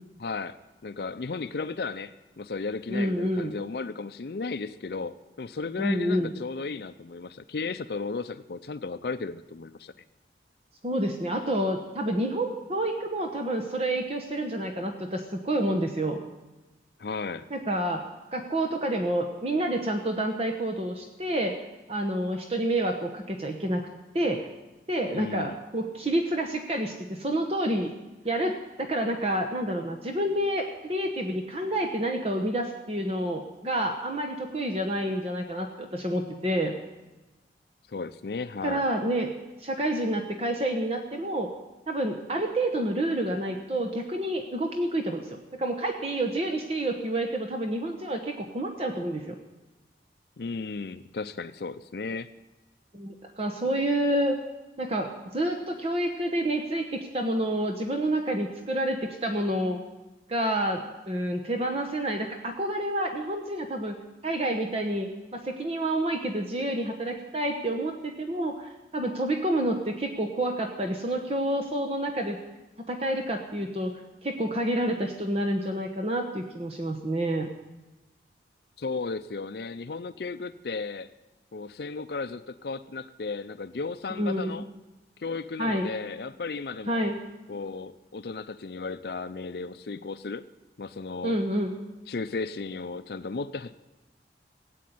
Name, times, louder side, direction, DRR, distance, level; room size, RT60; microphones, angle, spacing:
voice 1, 0.2-0.6 0.8-9.9 17.0-17.5 25.1-25.6 37.9-38.9 50.4-52.3 78.8-81.1 81.5-84.6 85.2-87.1 87.5-90.4 90.8-91.4 92.1-93.7, left 4 dB, 60° left, 11 dB, 0.5 m, -35 dB
voice 2, 2.9-3.5 5.8-6.4 10.8-16.2 17.5-18.0 18.3-21.6 21.9-23.9 24.1-24.5 24.9-27.9 28.2-36.7 38.6-39.3 39.6-41.5 41.9-49.3 52.9-54.4 54.8-59.8 60.3-64.0 64.2-72.4 72.8-77.5 84.2-84.6 85.6-85.9 86.9-87.2 91.2-91.8, right 1 dB, 35° right, 3 dB, 1.1 m, -28 dB
17.0 x 8.4 x 9.4 m, 1.1 s
head